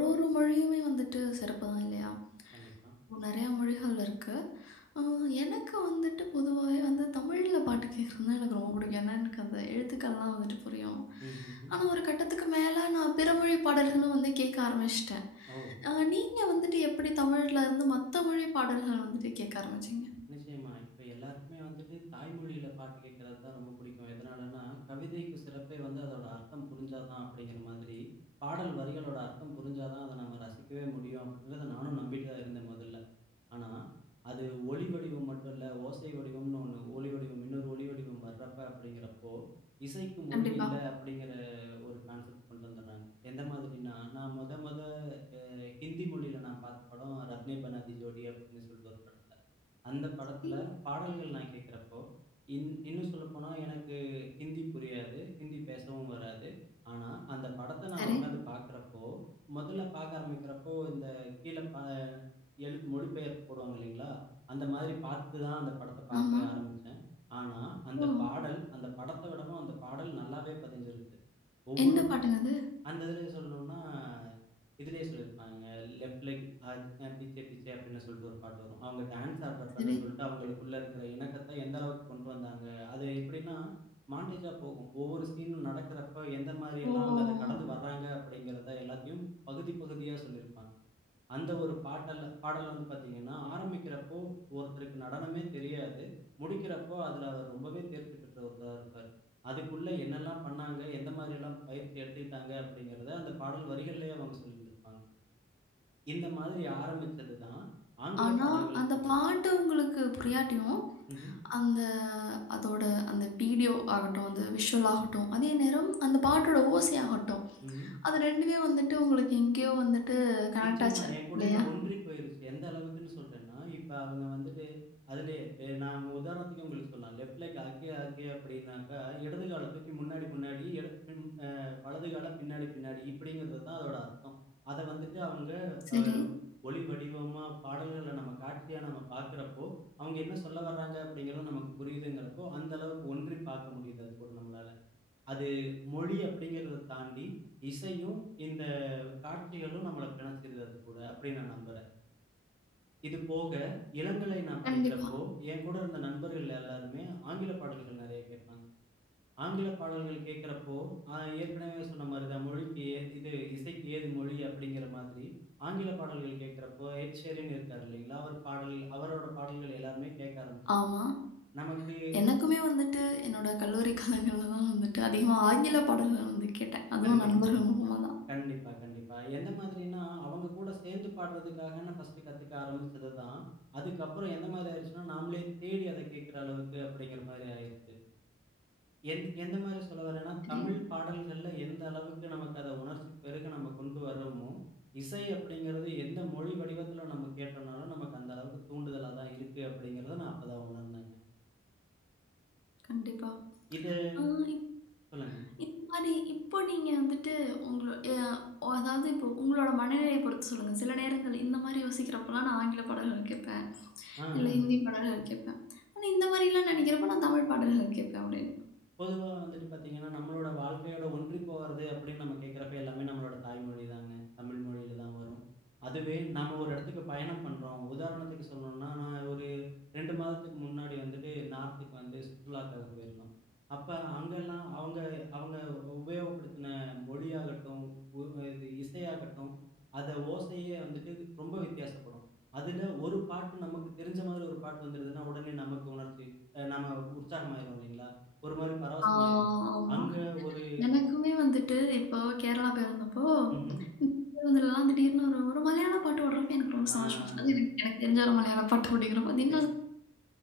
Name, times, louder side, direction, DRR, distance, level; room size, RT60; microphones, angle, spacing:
voice 1, 0.0-2.2 3.1-11.0 11.7-15.6 15.8-20.1 40.3-40.7 50.4-50.6 58.0-58.2 66.1-66.5 68.0-68.2 71.8-72.6 79.8-80.0 86.8-87.5 108.2-110.8 111.5-117.4 118.0-120.9 121.3-121.6 135.9-136.3 154.6-155.1 170.7-171.1 172.1-178.1 190.5-190.7 202.9-203.4 204.2-204.6 205.9-213.7 214.0-215.5 216.0-218.5 249.0-250.1 250.8-253.5 254.3-259.7, left 3 dB, 85° left, 5 dB, 0.4 m, -30 dB
voice 2, 2.5-2.9 11.2-11.7 15.5-15.7 20.3-28.1 28.4-33.0 33.5-33.9 34.2-39.4 39.8-42.2 42.5-48.9 49.8-52.1 52.5-56.5 56.8-59.2 59.5-62.2 62.6-64.2 64.5-67.0 67.3-71.0 71.7-72.0 72.8-74.4 74.8-83.7 84.1-90.7 91.3-96.1 96.4-98.0 98.4-99.0 99.4-105.0 106.1-107.7 108.0-109.1 111.1-111.3 117.6-117.9 120.6-124.8 125.1-134.3 134.7-136.3 136.6-139.7 140.0-144.7 145.3-147.3 147.6-151.8 153.0-158.6 159.4-165.3 165.6-170.6 171.5-172.2 177.0-177.6 178.3-183.4 183.7-188.0 189.0-194.6 194.9-201.2 203.7-204.2 205.1-205.5 214.2-214.8 219.0-225.4 225.8-229.6 229.9-233.3 233.7-239.5 239.9-242.2 242.5-248.1 248.4-249.5 249.9-250.9 253.5-253.8 256.9-257.6 259.5-259.7, equal, 25° right, 0 dB, 0.5 m, -41 dB
2.7 x 2.5 x 3.7 m, 0.71 s
head